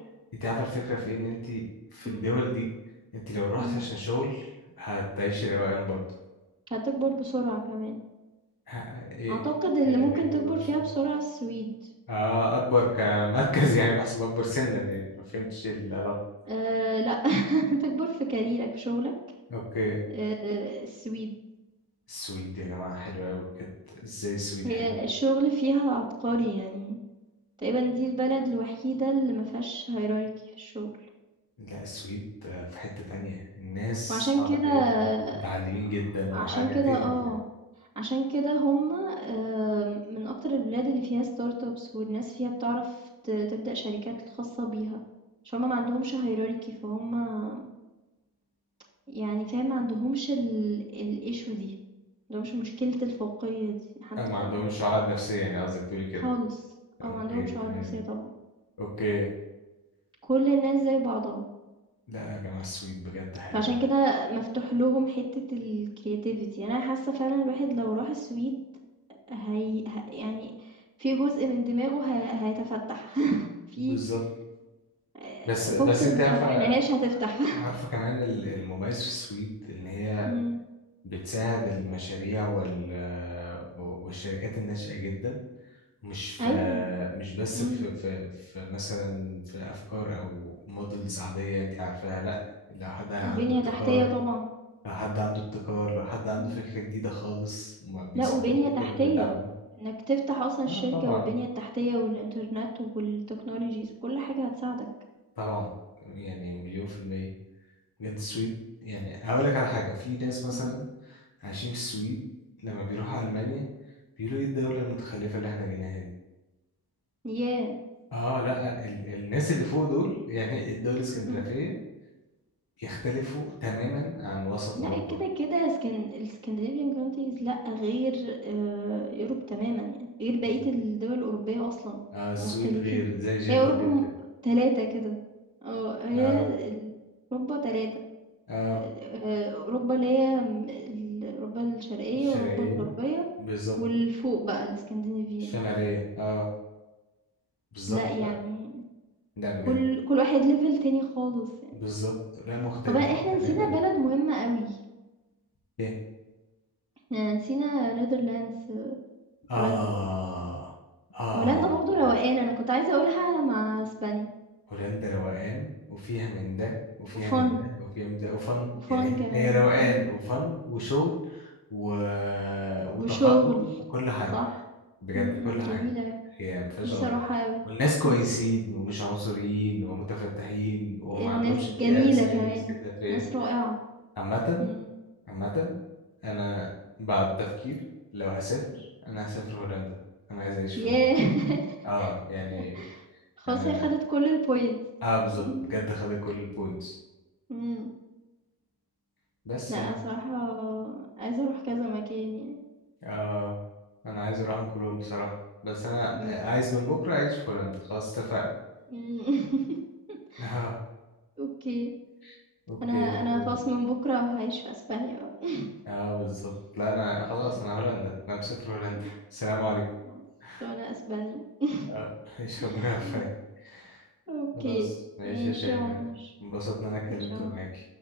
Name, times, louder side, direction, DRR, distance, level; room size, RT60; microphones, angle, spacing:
voice 1, 0.4-1.6 1.9-2.7 3.1-4.5 4.8-6.0 8.7-9.4 9.9-10.8 12.1-16.2 19.5-20.0 22.1-23.7 23.9-24.9 31.6-34.8 35.2-37.3 54.2-56.2 57.0-58.0 58.8-59.3 62.1-63.7 73.8-74.2 75.4-76.7 77.5-80.3 81.0-85.4 86.0-93.5 93.8-94.1 94.8-98.3 98.9-99.4 100.7-101.3 105.4-105.7 106.0-107.3 108.0-112.2 112.6-113.7 114.2-116.1 118.1-121.7 122.8-125.0 132.1-133.9 136.1-136.4 138.5-138.8 142.2-142.9 143.4-143.8 145.4-146.5 147.7-148.3 149.4-149.7 151.7-152.1 152.4-153.7 155.8-155.9 159.5-160.7 161.1-161.6 162.0-162.1 164.7-174.3 175.0-175.8 176.4-177.1 177.7-183.5 184.2-184.7 185.3-185.7 186.2-186.7 187.0-187.8 188.1-189.9 190.3-191.0 191.8-192.8 193.5-193.8 195.0-196.9 199.4-199.9 203.0-203.6 204.0-205.4 205.6-208.5 210.4-210.8 212.2-212.4 212.7-213.6 215.9-219.9 220.4-220.7 221.9-223.3 223.6-224.0 224.5-226.0 226.4-227.8, left 1 dB, 65° left, -3 dB, 1.5 m, -31 dB
voice 2, 6.7-8.0 9.3-11.7 16.5-19.1 20.1-21.3 24.6-27.0 27.6-30.3 30.6-30.9 34.1-35.4 36.3-37.4 38.0-45.0 45.5-47.6 49.1-51.7 52.3-53.7 54.0-54.7 56.2-56.5 57.0-58.3 60.2-61.4 63.5-68.6 69.3-74.0 75.1-76.3 76.6-77.7 80.3-80.6 86.4-86.8 87.5-87.8 93.2-94.5 96.4-96.6 98.1-99.4 99.7-104.9 110.5-110.7 117.2-117.8 121.2-121.4 124.8-132.0 132.4-133.0 133.5-134.1 134.4-135.2 135.6-136.9 137.3-137.9 138.8-143.3 143.8-145.5 147.9-148.8 149.7-151.7 152.9-154.8 157.1-159.0 159.6-159.9 161.3-164.3 167.2-167.6 168.9-170.1 173.0-173.6 174.3-174.5 175.1-176.2 176.8-177.6 178.0-178.2 181.1-182.8 183.1-183.8 184.6-184.9 190.8-192.1 192.5-193.0 193.4-194.8 195.4-195.7 197.5-197.9 199.7-202.6 206.2-206.4 208.9-209.8 210.1-210.7 211.4-211.9 212.8-215.7 217.4-217.6 219.0-219.1 220.6-221.9 222.6-223.2 224.3-224.9 225.2-226.3 227.3-227.5, right 2 dB, 10° right, -8 dB, 2.1 m, -28 dB
6.7 x 6.2 x 4.0 m, 1.0 s
wide cardioid pair, 60°, 40 cm